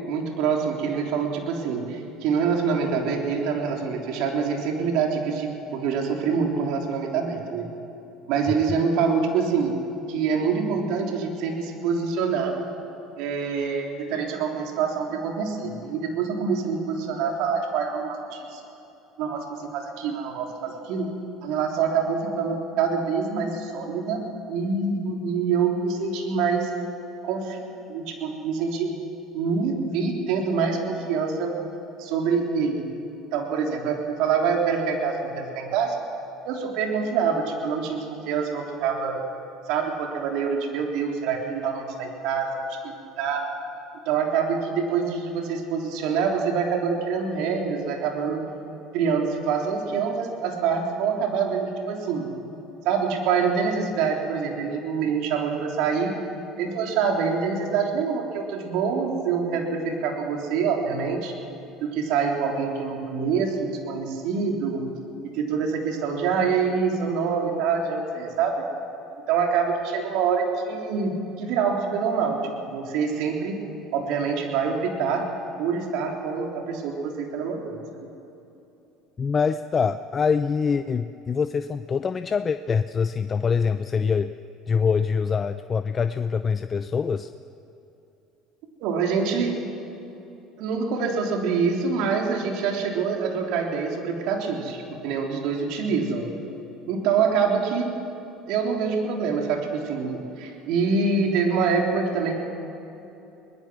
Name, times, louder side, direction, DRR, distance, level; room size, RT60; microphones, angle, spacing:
voice 1, 0.1-7.7 8.3-9.7 10.1-12.6 13.2-18.6 19.2-26.7 27.2-28.9 29.3-31.6 32.0-32.9 33.3-36.0 36.4-39.2 39.7-43.5 44.0-48.4 48.9-52.4 52.8-56.1 56.6-61.4 61.8-64.9 65.3-68.6 69.3-73.5 73.9-75.2 75.6-77.8 88.8-89.6 90.6-96.3 96.9-97.9 98.5-102.3, right 5 dB, 70° right, 2 dB, 3.4 m, -25 dB
voice 2, 79.2-84.3 84.7-87.3, left 6 dB, 35° left, 11 dB, 0.6 m, -24 dB
22.5 x 20.0 x 6.3 m, 2.9 s
hypercardioid pair, 75°, 0 cm